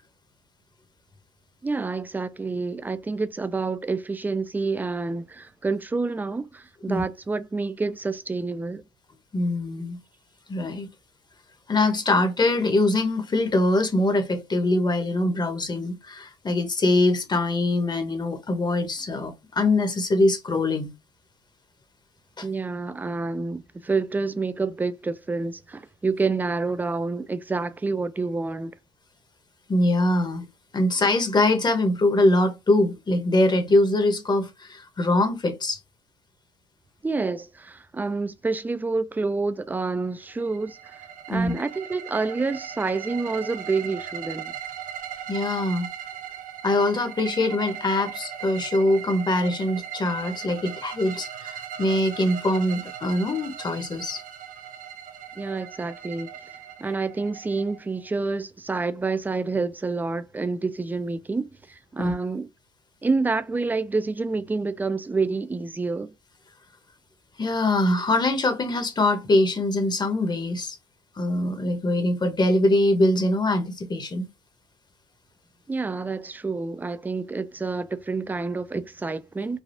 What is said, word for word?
Yeah, exactly. I think it's about efficiency and control now. Mm. That's what make it sustainable. Mm. Right. And I've started using filters more effectively while you know browsing. Like it saves time and you know avoids uh, unnecessary scrolling. Yeah, and filters make a big difference. You can narrow down exactly what you want. Yeah, and size guides have improved a lot too. Like they reduce the risk of wrong fits. Yes, um, especially for clothes and shoes. And I think like earlier sizing was a big issue then. Yeah, I also appreciate when apps uh, show comparison charts. Like it helps make informed, uh, you know, choices. Yeah, exactly. And I think seeing features side by side helps a lot in decision making. Mm. Um, in that way, like decision making becomes very easier. Yeah, online shopping has taught patience in some ways. Uh, like waiting for delivery builds, you know, anticipation. Yeah, that's true. I think it's a different kind of excitement.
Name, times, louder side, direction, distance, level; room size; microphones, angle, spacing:
voice 1, 1.6-8.8 22.4-28.7 37.0-41.0 41.3-44.5 55.4-56.3 56.8-62.5 63.0-66.1 75.7-79.6, right 3 dB, 10° right, 0.3 m, -28 dB
voice 2, 9.3-10.0 10.5-10.9 11.7-20.9 22.4-22.5 29.7-30.5 30.7-35.8 41.3-41.6 45.3-45.9 46.6-54.2 62.0-62.1 67.4-70.8 71.2-74.3, left 2 dB, 25° left, 0.8 m, -23 dB
sound 1, 40.3-58.1, right 9 dB, 55° right, 0.6 m, -38 dB
3.4 x 2.3 x 2.5 m
cardioid pair, 110°, 17 cm